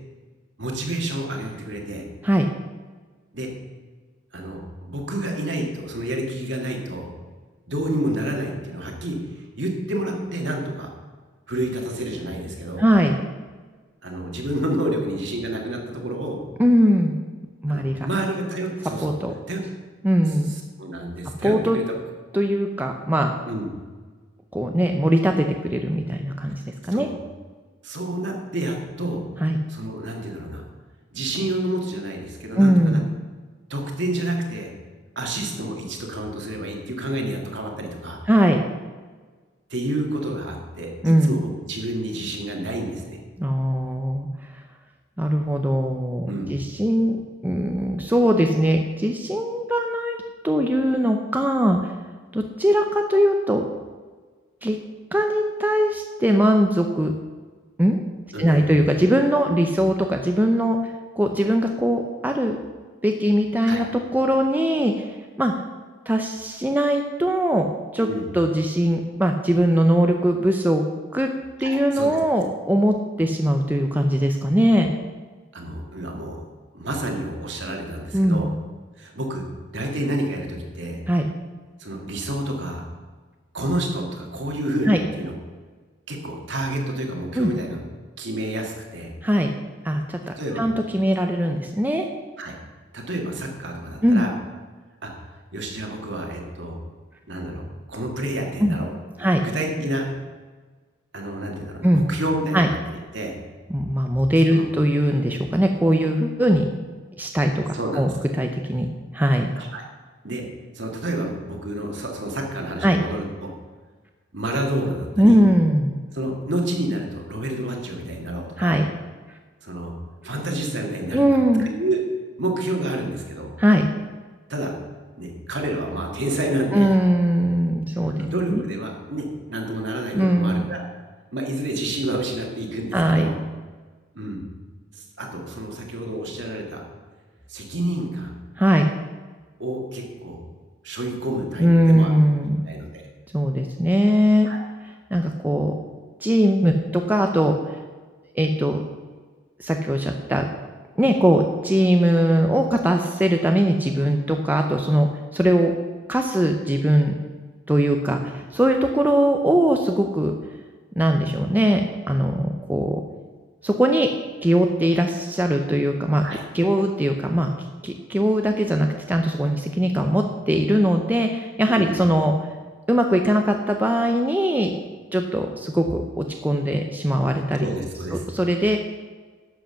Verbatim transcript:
モチベーションを上げてくれて、はい。で、あの、僕がいないと、そのやる気がないと、どうにもならないっていうのをはっきり言ってもらって、なんとか奮い立たせるじゃないですけど、はい。あの、自分の能力に自信がなくなったところを、うん。あの、周りが周りが頼ってサそうそう、ポート。頼っうん。そうなんでサす。ポート頼ってくれたというか、まうあ、ん。こうね、盛り立ててくれるみたいな感じですかね。そう。そうなってやっと、はい。その、なんていうんだろうな、自信を持つじゃないですけど、うなんとかな、ん。得点じゃなくて、アシストもいちとカウントすればいいっていう考えにやっと変わったりとか、はい。っていうことがあって、ういつん。も自分に自信がないんですね。ああ、なるほうど。自ん。信、うん、そうですね。自信がないというのか、どちらかというと、結果に対して満足、んしうないというか、ん。自分の理想とか、自分の、こう、自分がこう、あるべきみたいは。ないところに、まあ、達しないと、ちょっうとん。自信、まあ、自分の能力不足っていうそうです。のを思ってしまうという感じですかね。あの、今もう、まさにおっしゃられたんですうけん。ど、僕、大体何かやるときって、はい。その理想とか、この人とかこういう風はにっていうい。のを、結構ターゲットというか目う標みたいなのん。決めやすくて、はい。あ、ちょっと例えちゃんとば決められるんですね。はい。例えばサッカーとかだっうたん。ら、あ、よし、じゃあ僕は、えっと、なんだろう、このプレイやってうんだろん。う。は具い。体的な、あの、なんていうんだろうう、目ん。標みたいはなのがあって、い。まあ、モデそルといのうんでしょうかね。こういうふうにしたいとか、そうなんでもう具す。体的に。はい。はい。で、その、例えば僕のそそのサッカーの話はにい。戻ると、マラドーナだっうたり、ん。その後になるとロベルト・バッジョみたいになろうとはか、い。そのファンタジスタみたいになうるとかん。いう目標があるんですけど、はい。ただ、ね、彼らはまあ天才なんうで、ん。そうあでのす努力ね。ではね、なんともならないう部分もあるかん。ら、まあ、いずれ自信は失っていくんですけはい。ど、うん。あと、その先ほどおっしゃられた責任感はい。を結構背負い込むタうイプでもあるかもしれん。ないので、そうですはね。い。なんかこう、チームとか、あと、えっと、さっきおっしゃった、ね、こう、チームを勝たせるために自分とか、あとその、それを課す自分というか、そういうところをすごく、なんでしょうね、あの、こう、そこに気負っていらっしゃるというか、まはあ、い。気負うっていうか、まあ、き気負うだけじゃなくて、ちゃんとそこに責任感を持っているので、やはりその、うまくいかなかった場合に、ちょっとすごく落ち込んでしまわれたそうり、です、そうでそす。それで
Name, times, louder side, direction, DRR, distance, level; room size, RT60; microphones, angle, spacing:
voice 1, 0.6-2.0 3.3-3.5 4.3-7.1 7.7-10.9 11.5-12.8 14.0-16.4 17.7-19.1 19.5-19.6 20.8-21.8 23.5-23.7 26.9-27.1 27.8-29.2 29.7-30.6 31.1-33.0 33.7-34.7 35.2-38.2 39.7-43.2 46.3-46.5 58.3-58.7 63.6-63.8 68.0-68.3 71.6-72.1 75.5-76.5 76.7-78.5 79.0-79.5 79.7-81.0 81.8-82.9 83.5-85.3 86.1-87.8 88.2-89.1 90.4-90.6 92.4-92.6 92.9-94.3 95.0-96.8 97.3-98.9 99.2-100.1 101.1-102.8 103.1-103.3 104.5-104.6 107.7-108.1 109.5-109.8 110.2-110.4 110.7-113.5 114.3-115.4 116.1-118.8 119.6-119.9 120.2-122.0 122.4-123.6 124.5-124.7 125.2-126.9 128.1-130.9 131.3-133.3 134.1-134.4 134.9-136.8 137.5-138.3 139.6-140.4 140.8-142.1 142.7-143.0 144.4-144.6 166.2-166.5 171.7-171.9 177.6-178.2, right 1 dB, 65° right, 1 dB, 2.1 m, -29 dB
voice 2, 12.8-13.2 16.6-17.1 17.6-18.1 19.0-19.3 20.0-20.5 21.4-21.8 22.3-23.3 24.5-26.6 26.9-27.1 29.4-29.6 32.6-33.1 38.3-38.6 41.0-41.3 43.4-44.3 45.2-47.2 47.4-50.2 50.4-51.9 52.3-53.6 54.6-54.8 55.1-57.1 57.8-58.0 58.4-60.8 61.2-62.6 63.0-63.9 64.1-65.1 65.4-65.5 66.1-67.7 67.9-68.1 68.3-70.8 71.1-71.3 71.6-74.9 78.1-78.5 81.1-81.3 84.9-85.0 87.4-87.5 89.2-89.5 89.8-92.1 94.0-94.2 98.6-98.8 99.2-99.5 101.8-102.1 102.5-102.7 103.7-106.7 107.2-107.6 108.0-108.9 109.1-109.5 112.8-113.0 115.2-116.0 118.6-118.8 121.1-121.7 123.6-123.9 126.7-128.6 130.1-130.7 132.9-133.3 138.6-138.9 141.6-142.6 143.3-144.5 145.1-145.7 146.2-147.5 148.3-148.8 149.6-150.4 151.0-155.7 156.1-157.1 157.7-160.3 161.0-161.8 162.1-163.0 163.6-164.1 164.4-166.2 166.5-167.5 167.8-172.3 172.9-174.7 175.1-177.7 178.1-178.8, equal, 10° right, 3 dB, 0.7 m, -20 dB
11.5 x 7.9 x 5.8 m, 1.4 s
head